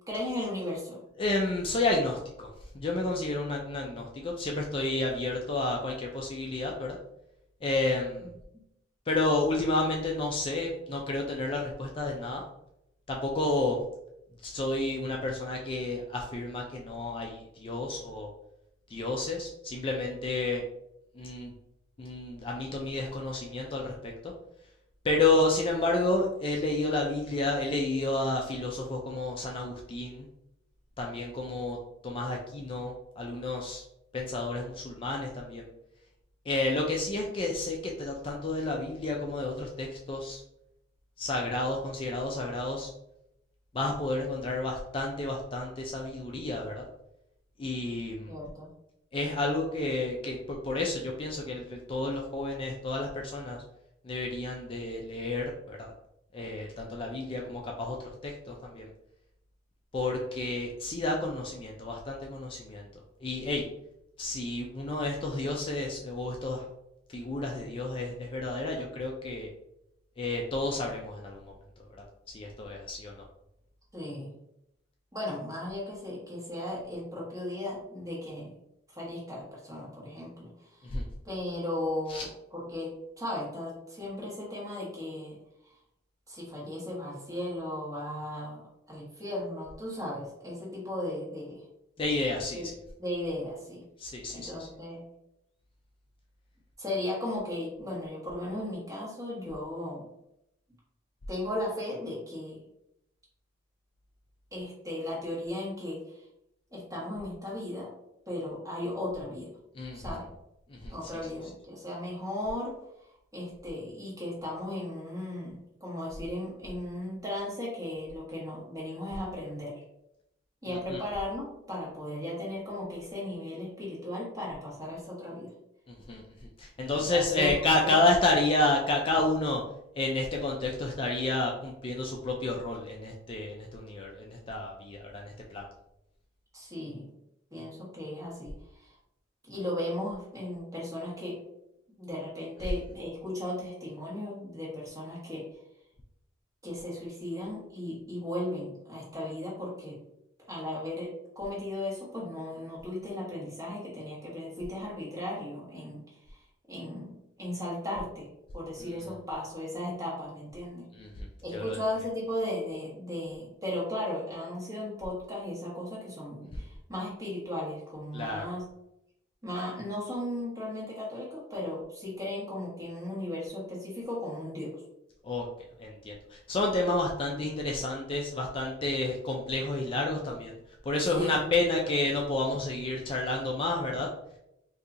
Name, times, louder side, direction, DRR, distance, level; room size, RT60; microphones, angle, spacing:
voice 1, 0.1-1.0 48.3-48.7 73.9-74.3 75.1-78.5 78.9-80.9 81.2-85.4 86.3-91.6 92.5-92.7 93.0-93.8 94.3-95.0 96.8-100.1 101.3-102.6 104.5-106.2 106.7-107.9 108.3-109.5 109.9-110.3 110.9-112.7 113.3-119.7 120.6-125.5 127.0-128.0 136.5-137.0 137.5-138.9 139.5-141.4 142.0-145.4 146.6-150.0 150.5-156.0 156.3-156.4 156.7-158.3 158.5-160.9 161.4-168.6 169.4-174.8 181.1-181.5, left 1 dB, 20° right, -5 dB, 1.2 m, -36 dB
voice 2, 1.2-2.5 2.7-7.0 7.6-8.3 9.1-12.4 13.1-13.8 14.4-18.3 18.9-20.6 21.2-21.5 22.0-24.3 25.0-30.3 31.0-31.8 32.0-33.8 34.1-35.7 36.5-40.4 41.2-42.9 43.7-46.9 47.6-48.3 49.1-53.6 54.0-55.9 56.3-58.0 58.2-58.9 59.9-62.9 63.2-63.6 64.2-66.6 67.1-69.5 70.2-71.5 72.3-73.1 80.8-81.0 82.1-82.2 92.0-92.6 94.0-94.7 109.7-110.0 110.7-110.9 120.7-121.0 125.9-126.2 126.6-129.6 130.0-135.6 142.6-142.7 158.9-159.0 160.9-161.3 161.5-161.8 166.5-166.6 168.1-168.5 175.2-175.5 175.8-180.6 180.8-184.1, left 2 dB, 30° left, 0 dB, 0.3 m, -30 dB
2.7 x 2.3 x 3.7 m, 0.82 s
head